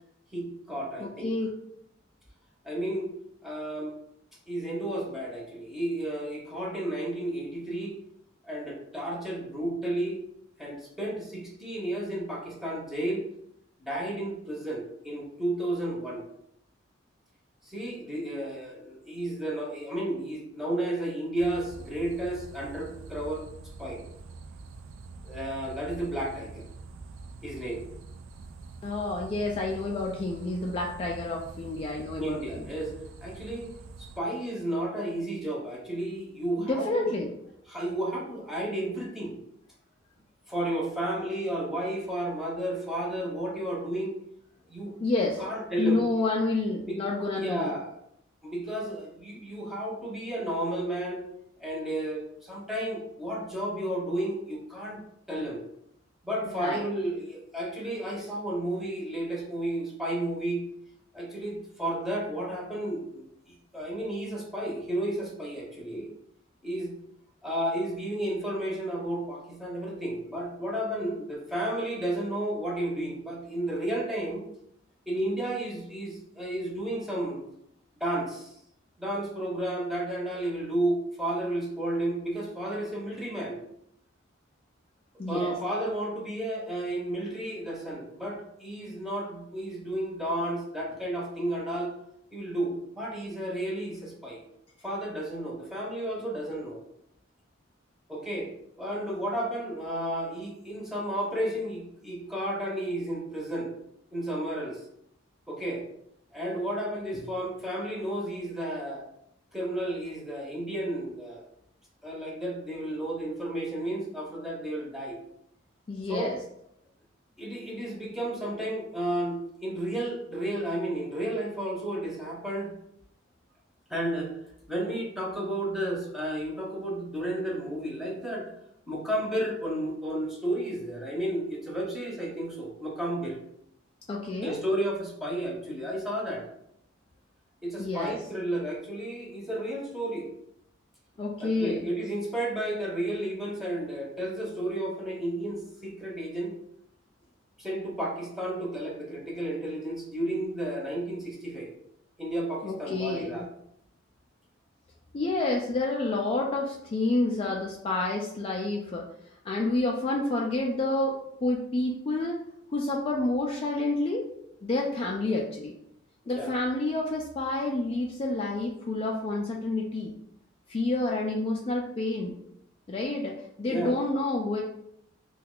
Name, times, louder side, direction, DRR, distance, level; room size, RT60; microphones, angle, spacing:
voice 1, 0.3-1.3 2.6-3.1 3.4-3.9 4.5-8.0 8.4-10.2 10.6-13.2 13.8-16.2 17.6-23.5 23.8-24.0 25.2-26.6 27.4-27.8 32.2-33.0 33.2-33.7 34.0-37.1 37.7-39.4 40.5-44.1 44.7-46.0 46.8-47.0 47.3-47.9 48.4-51.3 51.6-55.0 55.3-55.6 56.2-60.6 61.1-66.1 66.6-66.9 67.4-74.4 75.1-77.4 78.0-78.6 79.0-83.6 85.3-91.9 92.3-94.4 94.8-96.8 98.1-98.5 98.8-103.7 104.1-104.8 105.5-105.8 106.3-109.1 109.5-111.4 112.0-115.2 116.1-116.3 117.4-122.7 123.9-124.3 124.7-128.5 128.9-133.4 134.4-136.5 137.6-140.3 141.4-146.5 147.6-151.7 152.2-153.5 166.3-166.5 173.7-173.9, right 1 dB, ahead, -3 dB, 0.7 m, -32 dB
voice 2, 1.0-1.5 28.8-32.7 36.6-37.3 45.0-45.4 45.8-47.7 56.5-56.8 85.2-85.5 115.9-116.4 134.1-134.6 137.8-138.2 141.2-141.9 152.6-153.5 155.1-159.1 159.4-162.4 162.7-164.3 164.6-165.7 166.3-170.1 170.7-172.4 172.9-174.6, left 2 dB, 30° left, -1 dB, 0.3 m, -29 dB
sound 1, 21.4-34.2, right 3 dB, 80° right, 0.3 m, -45 dB
2.7 x 2.2 x 3.7 m, 0.75 s
head